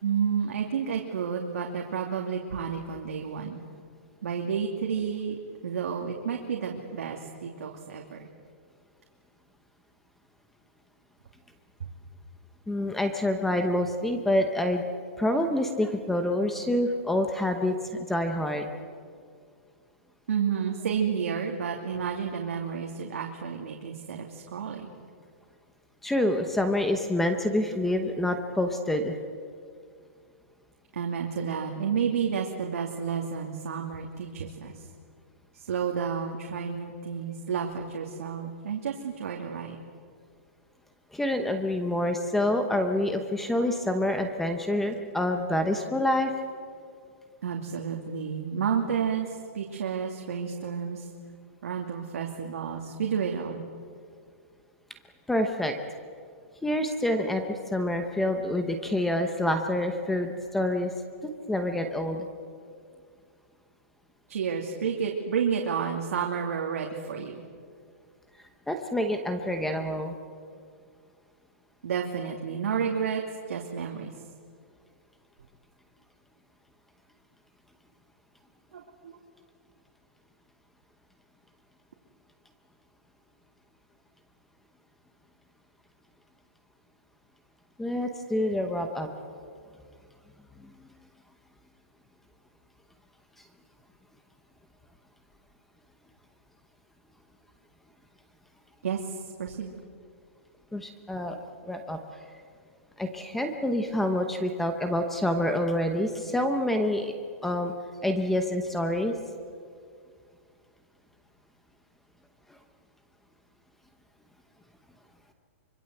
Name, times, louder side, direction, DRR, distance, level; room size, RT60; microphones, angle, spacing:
voice 1, 0.0-3.6 4.2-5.3 5.6-8.3 20.3-24.9 31.0-34.7 35.5-39.8 47.4-51.1 51.6-53.7 64.3-67.4 71.8-73.2 73.5-74.1 78.7-79.2 98.8-99.7, right 7 dB, 90° right, 0 dB, 2.6 m, -31 dB
voice 2, 12.7-14.9 15.2-18.7 26.0-29.2 41.1-46.3 55.3-55.7 56.6-57.4 57.7-60.9 61.2-62.3 68.7-70.1 87.8-89.1 90.6-90.7 100.7-101.4 101.7-102.0 103.0-107.1 107.4-107.7 108.0-109.1, left 1 dB, 5° left, 6 dB, 0.9 m, -27 dB
24.5 x 24.0 x 7.9 m, 2.2 s
hypercardioid pair, 175°, 8 cm